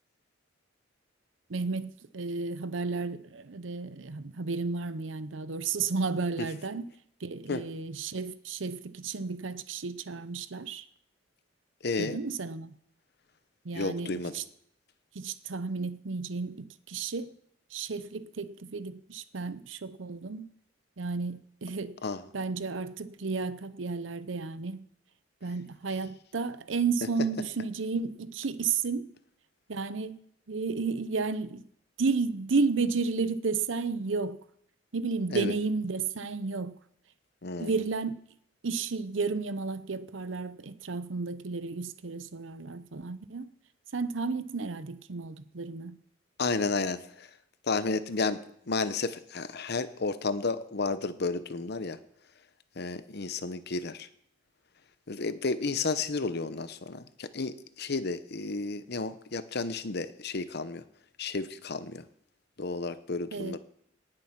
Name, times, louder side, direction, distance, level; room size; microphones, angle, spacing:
voice 1, 1.5-6.8 7.2-10.8 12.0-12.7 13.6-14.4 15.1-17.3 17.7-20.5 21.0-22.0 22.3-24.9 25.4-29.1 29.7-31.6 32.0-34.4 34.9-36.8 37.6-38.1 38.6-43.5 43.9-46.0 63.3-63.6, right 4 dB, 80° right, 0.7 m, -32 dB
voice 2, 11.8-12.2 13.7-14.3 22.0-22.2 35.3-35.5 37.4-37.8 46.4-47.3 47.6-48.4 48.7-52.0 52.8-54.1 55.1-60.8 61.2-62.0 62.6-63.6, left 3 dB, 60° left, 0.9 m, -32 dB
18.5 x 7.8 x 5.9 m
head